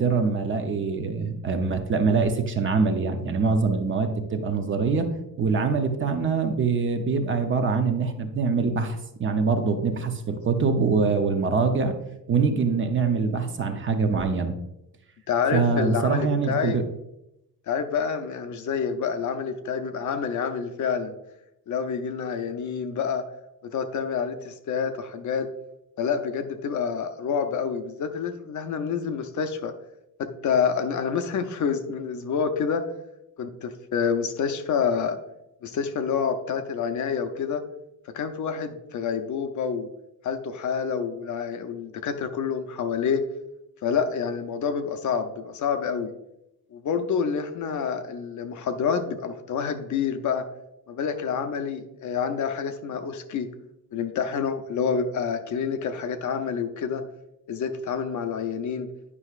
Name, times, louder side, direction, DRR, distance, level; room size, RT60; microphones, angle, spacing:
voice 1, 0.0-5.1 5.4-11.9 12.3-14.5 15.5-16.8, right 4 dB, 35° right, 6 dB, 0.6 m, -24 dB
voice 2, 15.3-16.8 17.7-21.2 21.7-23.2 23.6-25.5 26.0-29.7 30.2-32.8 33.4-35.2 35.6-37.6 38.1-39.9 40.2-43.2 43.8-46.1 46.7-50.5 50.9-53.5 53.9-57.0 57.5-58.9, left 6 dB, 50° left, 8 dB, 0.6 m, -28 dB
9.7 x 5.5 x 2.4 m, 0.86 s
cardioid pair, 175°, 37 cm